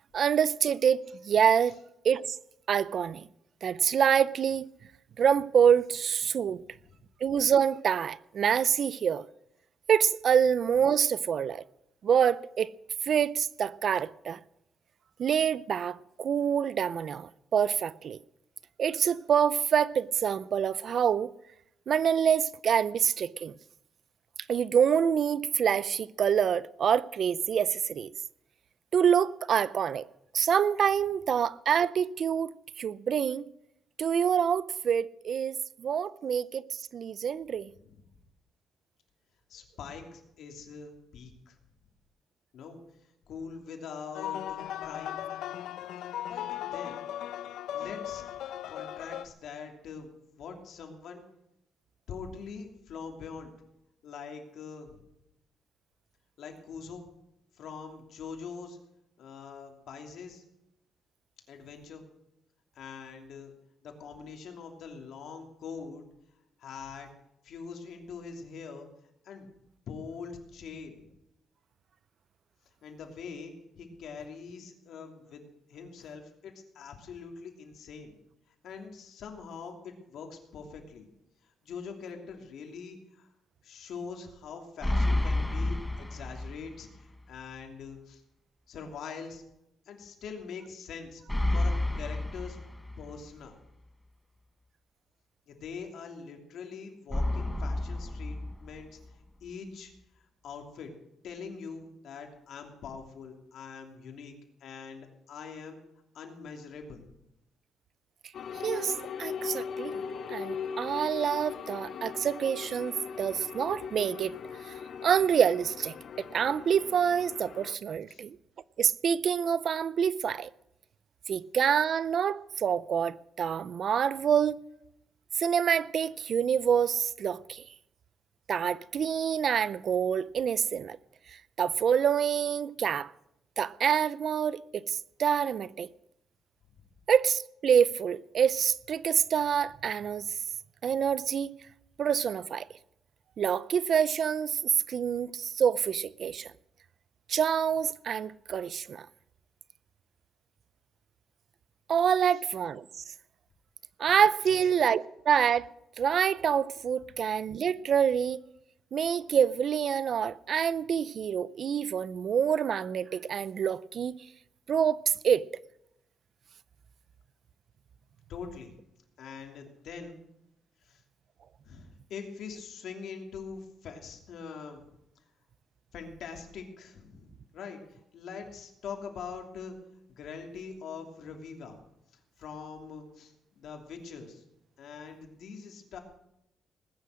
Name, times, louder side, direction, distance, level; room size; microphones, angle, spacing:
voice 1, 0.1-1.8 2.0-2.4 2.7-3.2 3.6-4.7 5.2-6.6 7.2-9.2 9.9-11.6 12.0-12.7 13.0-14.4 15.2-18.2 18.8-21.3 21.9-23.5 24.5-28.1 28.9-30.0 30.3-33.4 34.0-37.7 108.6-108.9 109.2-110.0 110.3-114.3 115.0-115.9 116.3-118.4 118.8-120.5 121.3-124.6 125.4-127.6 128.5-131.0 131.6-133.1 133.6-134.6 134.9-135.9 137.1-140.3 140.8-141.5 142.0-142.7 143.4-146.5 147.3-149.1 151.9-152.8 154.0-155.7 156.0-158.4 158.9-164.2 164.7-165.5, right 8 dB, 50° right, 0.5 m, -26 dB
voice 2, 39.5-41.6 42.5-42.8 43.3-45.2 46.0-47.0 47.7-48.2 48.7-50.1 50.4-51.2 52.1-53.5 54.0-54.9 56.4-57.0 57.6-58.8 59.2-60.4 61.5-62.0 62.7-63.5 63.8-66.0 66.6-67.1 67.4-68.9 69.2-69.5 69.9-71.1 72.8-75.4 75.7-78.1 78.6-81.1 81.4-83.3 83.6-88.2 88.7-89.4 89.8-91.2 91.5-92.6 93.0-93.5 95.5-99.0 99.4-99.9 100.4-100.9 101.2-104.3 104.6-105.8 106.1-107.1 118.1-118.2 152.3-152.4 154.5-154.6 168.3-168.7 169.2-170.2 170.8-171.0 171.6-174.9 175.9-179.7 180.1-181.8 182.4-184.4 184.8-186.0, left 5 dB, 70° left, 2.9 m, -43 dB
sound 1, 44.1-49.3, left 11 dB, 90° left, 0.7 m, -37 dB
sound 2, 84.8-86.8 87.2-87.3 91.3-93.3 97.1-99.1, left 1 dB, 5° left, 1.1 m, -30 dB
sound 3, 108.3-117.7, left 6 dB, 50° left, 0.5 m, -39 dB
19.5 x 9.8 x 6.3 m
cardioid pair, 160°, 0 cm